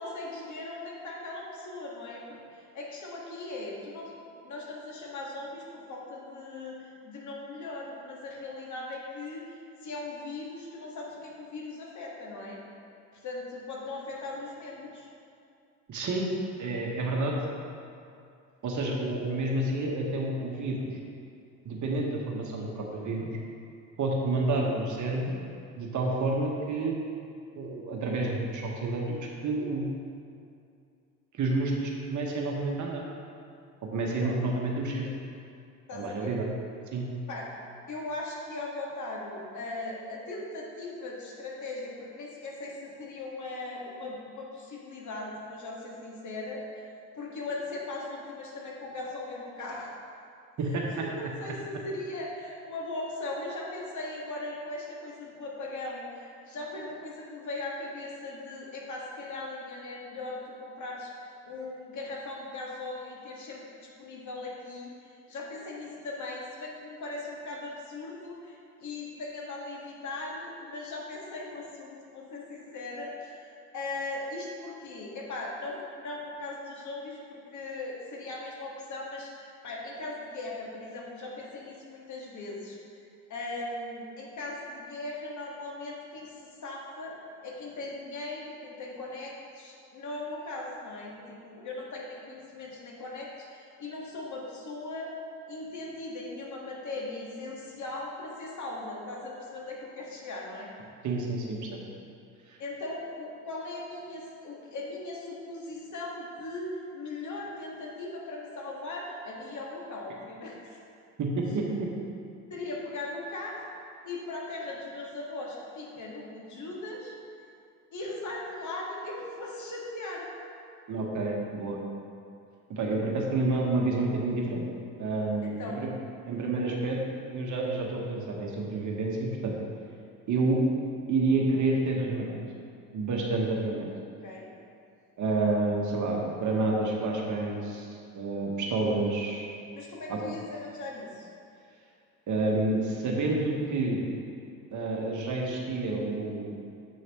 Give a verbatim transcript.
sem dinheiro não tem que estar aquela pessoa, não é? Porque a questão aqui é, tu não nós estamos a chamar zombies por falta de de nome melhor, mas a realidade é que se é um vírus, tu não sabes o que é que o vírus afeta, não é? Portanto, pode não afetar os membros. Sim, é, é verdade. Ou seja, o, mesmo assim, até o, o vírus, dependendo da formação do próprio vírus, pode comandar o cérebro de tal forma que, o- através de, de choques elétricos, que, o, que os músculos comecem novamente a andar, ou comecem no- novamente a mexer. É Estás uma a ver? realidade. Sim. Pá, eu acho que ia adotar a, a tentativa de estratégia, porque nem sequer sei se seria uma, uma, uma possibilidade, vou já ser sincera, porque eu ando sempre às últimas também com o gasóleo no carro. Não sei se seria uma boa opção. Eu já pensei agora com esta coisa do apagão, já foi uma coisa que me veio à cabeça de, epá, se calhar, Liliana, é melhor tu comprares um garrafão de gasóleo e ter sempre disponível aqui. Já pensei nisso também, se bem que me parece um bocado absurdo e tenho andado a evitar, mas já pensei no assunto, vou ser sincera. Uh, isto porquê? Epá, não, não no caso dos zombies, porque seria a mesma opção, mas pá, em caso de guerra, por exemplo, já pensei nisso muitas vezes. Um, em caso de guerra, normalmente quem se safa é quem tem dinheiro, quem tem conectos. Não é o meu caso, não é? Tipo, eu não tenho nem conhecimentos nem conectos e não sou uma pessoa entendida em nenhuma matéria essencial para ser salva. Estás a perceber onde é que eu quero chegar, não é? Sim, sim, sim, percebo. Então, o- qual é a minha, o que- a minha suposição de melhor tentativa para me salvar? A mim e ao meu cão, obviamente. Seria pegar num carro, ir para a terra dos meus avós, que fica no Cu de Judas, e rezar que lá ninguém me fosse chatear. Ok, boa. Epá, eu por acaso tinha uma, uma visão um bocadinho diferente. Ahm, em, Então, pri- em primeiro aspecto, eu já já estou a pensar em sobrevivência e, portanto, eu iria querer ter armamento. Bastante armamento. ok. Ah, sei lá, granadas, flashbangs, ah, pistolas. Mas como é que Ah, tu ias arranjar isso? ahm, sabendo que ah, já existia o,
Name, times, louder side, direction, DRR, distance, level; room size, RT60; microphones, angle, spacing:
voice 1, 0.0-4.1 4.4-12.6 13.2-15.1 34.2-34.4 35.9-36.3 37.3-37.5 37.9-46.8 47.1-49.9 51.0-63.6 64.0-64.9 65.3-73.5 73.7-82.8 83.3-86.3 86.6-87.2 87.4-95.1 95.5-100.7 102.6-110.8 112.5-113.7 114.0-117.1 117.9-120.3 125.4-125.8 134.2-134.5 139.7-141.3, left 2 dB, 45° left, -3 dB, 1.6 m, -39 dB
voice 2, 15.9-16.3 16.6-17.3 18.6-21.0 21.6-23.3 24.0-25.4 25.8-27.0 27.5-29.1 29.4-29.9 31.3-33.0 33.9-35.1 35.9-36.5 36.9-37.1 50.6-51.0 101.0-101.8 102.5-102.6 111.2-111.9 120.9-121.8 122.7-124.7 125.0-125.9 126.3-129.5 130.3-130.6 131.1-132.4 132.9-133.9 135.2-137.9 138.1-139.5 140.1-140.2 142.3-144.0 144.7-146.6, right 2 dB, 45° right, -1 dB, 1.2 m, -29 dB
7.5 x 6.3 x 3.0 m, 2.4 s
hypercardioid pair, 65°, 42 cm